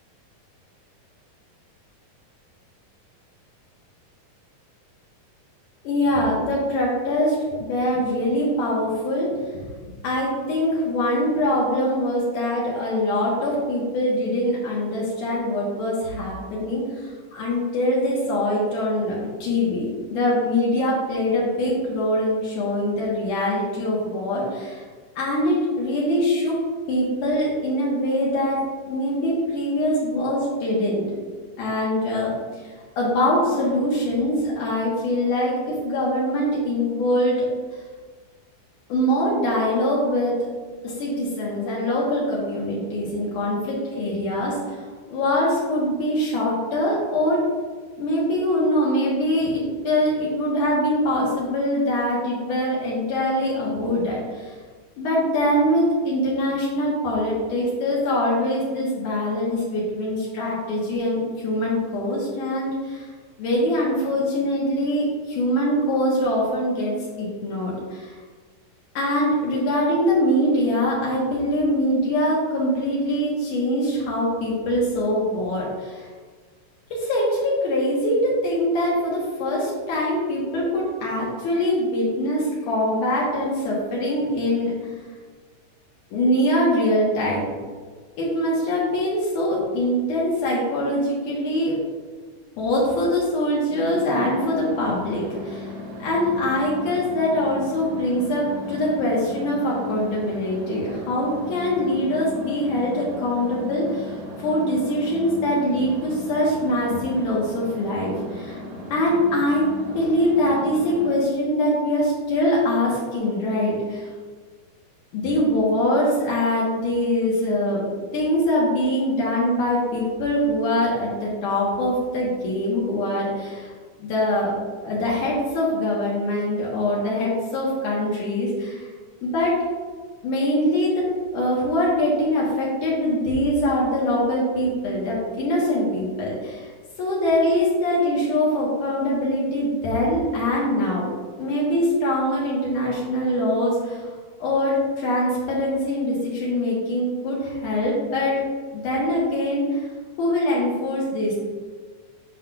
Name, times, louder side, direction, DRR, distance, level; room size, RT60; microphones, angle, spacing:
voice 1, 5.8-7.4 7.7-9.6 10.0-24.8 25.2-31.1 31.6-32.3 33.0-37.5 38.9-40.4 40.8-44.9 45.1-47.4 48.0-54.5 55.0-63.0 63.4-68.2 68.9-76.1 76.9-84.8 86.1-87.5 88.2-91.7 92.6-95.7 96.0-108.6 108.9-109.7 110.0-114.1 115.1-123.7 124.0-124.5 124.8-128.9 129.2-129.6 130.2-131.1 131.3-136.7 137.0-141.1 141.4-144.0 144.4-148.4 148.7-149.8 150.2-151.4, left 1 dB, 70° left, -5 dB, 2.6 m, -23 dB
sound 1, 93.7-111.1, left 2 dB, 75° right, 2.6 m, -37 dB
9.1 x 5.5 x 2.3 m, 1.5 s
omnidirectional pair, 3.8 m